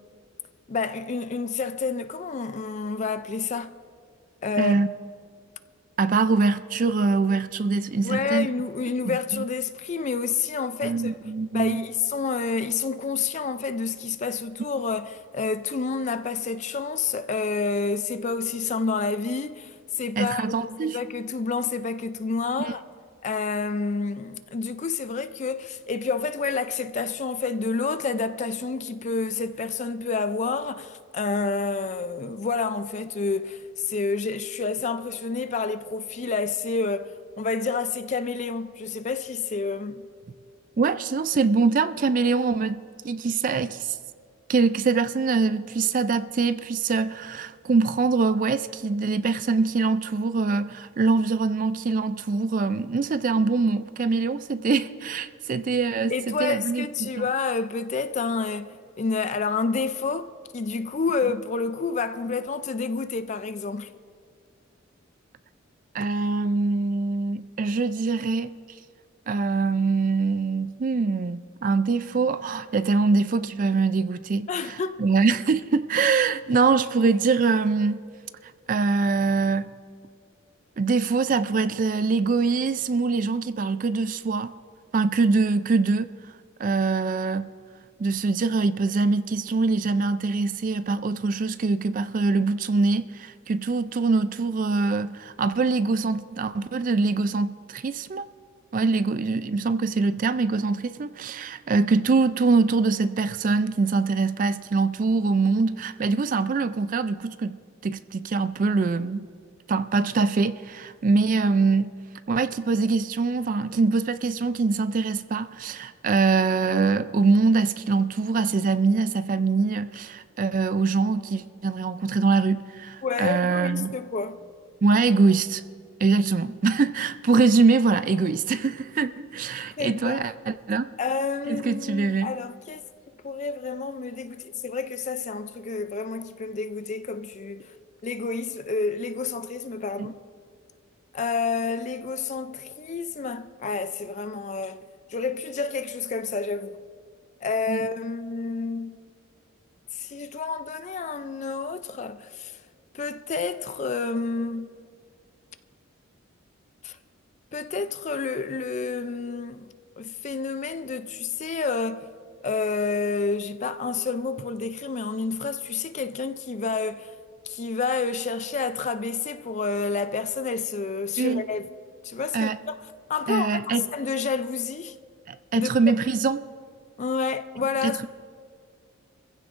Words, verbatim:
bah, une, une certaine, comment on, on va appeler ça? Euh, Euh, à part ouverture, euh, ouverture des, une certaine. Ouais, une, une ouverture d'esprit, mais aussi en fait, bah, ils sont, euh, ils sont conscients en fait de ce qui se passe autour. Euh, euh, tout le monde n'a pas cette chance. Euh, c'est pas aussi simple dans la vie. C'est pas, Être c'est attentif. pas que tout blanc, c'est pas que tout noir. Euh, du coup, c'est vrai que et puis en fait, ouais, l'acceptation en fait de l'autre, l'adaptation qui peut cette personne peut avoir. Euh, voilà, en fait, euh, c'est, j'ai- je suis assez impressionnée par les profils assez euh, on va dire assez caméléon. Je sais pas si c'est. euh, Ouais, sinon c'est le bon terme, caméléon, en mode qui, qui, s'a- qui s- que, que cette personne euh, puisse s'adapter, puisse euh, comprendre euh, ouais, ce qui, les personnes qui l'entourent, euh, l'environnement qui l'entoure. euh. Non, c'était un bon mot. Caméléon, c'était c'était euh, Et toi, c'était la est-ce bonne que tu expression. as euh, peut-être un, euh, une, alors un défaut qui du coup, euh, pour le coup, va complètement te dégoûter, par exemple? Euh, je dirais euh, hmm, un défaut. Oh, il y a tellement de défauts qui peuvent me dégoûter. Euh, non, je pourrais dire euh, euh, défaut, ça pourrait être l'égoïsme ou les gens qui parlent que de soi, enfin que de que d'eux. Euh, de se dire euh, il pose jamais de questions, il est jamais intéressé euh, par autre chose que, que par euh, le bout de son nez, que tout tourne autour euh, un peu l'égocent- un peu de l'égocentrisme. Ouais, l'égo- il me semble que c'est le terme, égocentrisme. Euh, que tout tourne autour de cette personne qui ne s'intéresse pas à ce qui l'entoure, au monde. Bah, du coup, c'est un peu le contraire du coup de ce que t'expliquais un peu le... Enfin, pas tout à fait, mais euh, ouais, qui pose des questions, enfin, qui ne pose pas de questions, qui ne s'intéresse pas euh, au monde, à ce qui l'entoure, à ses amis, à sa famille, euh, aux gens qu'il viendrait rencontrer dans la rue. Ouais, Euh, égoïste, quoi. ouais, égoïste, exactement. Pour résumer, voilà, égoïste. Très Et toi, bien. alors, qu'est-ce que tu Euh, verrais? alors, qu'est-ce qui pourrait vraiment me dégoûter? C'est vrai que ça, c'est un truc euh, vraiment qui peut me dégoûter, comme tu... L'égoïsme, euh, l'égocentrisme, pardon. Euh, l'égocentrisme, ouais, c'est vraiment. euh, J'aurais pu dire quelque chose comme ça, j'avoue. Euh, Si je dois en donner un autre, peut-être, euh, peut-être le, le, hum, phénomène de, tu sais, euh, euh, j'ai pas un seul mot pour le décrire, mais en une phrase, tu sais, quelqu'un qui va, euh, qui va euh, chercher à te rabaisser pour euh, la personne, elle se Oui, surélève. Tu vois ce que je veux dire? euh, Un peu en fait euh, un être, système de jalousie. De... être méprisant, Ouais, voilà. être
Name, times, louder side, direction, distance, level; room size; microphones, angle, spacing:
voice 1, 0.7-3.7 4.4-4.8 8.0-11.1 11.5-22.8 23.2-40.1 56.1-63.9 74.5-75.0 123.0-124.4 129.8-130.3 131.0-132.8 133.2-137.7 138.0-140.1 141.1-144.8 145.1-146.8 147.4-149.0 149.9-152.5 152.9-154.8 156.8-157.0 157.5-162.1 162.4-167.1 167.4-171.6 172.0-172.8 173.1-173.6 173.9-175.0 175.5-175.9 177.0-178.0, left 4 dB, 35° left, 0.4 m, -29 dB
voice 2, 4.6-4.9 6.0-8.5 9.1-9.4 10.8-11.8 20.2-21.0 40.8-44.0 44.5-57.3 65.9-68.5 69.3-78.0 78.7-79.7 80.8-84.5 84.9-86.1 86.6-87.5 88.0-98.2 98.7-109.3 109.7-111.9 112.3-123.9 124.8-125.6 126.0-130.9 131.5-132.3 140.0-140.1 147.7-147.8 171.2-171.4 172.3-172.6 173.3-173.8 175.3-176.4 177.8-178.0, right 4 dB, 40° right, 0.3 m, -23 dB
25.5 x 15.5 x 2.5 m
head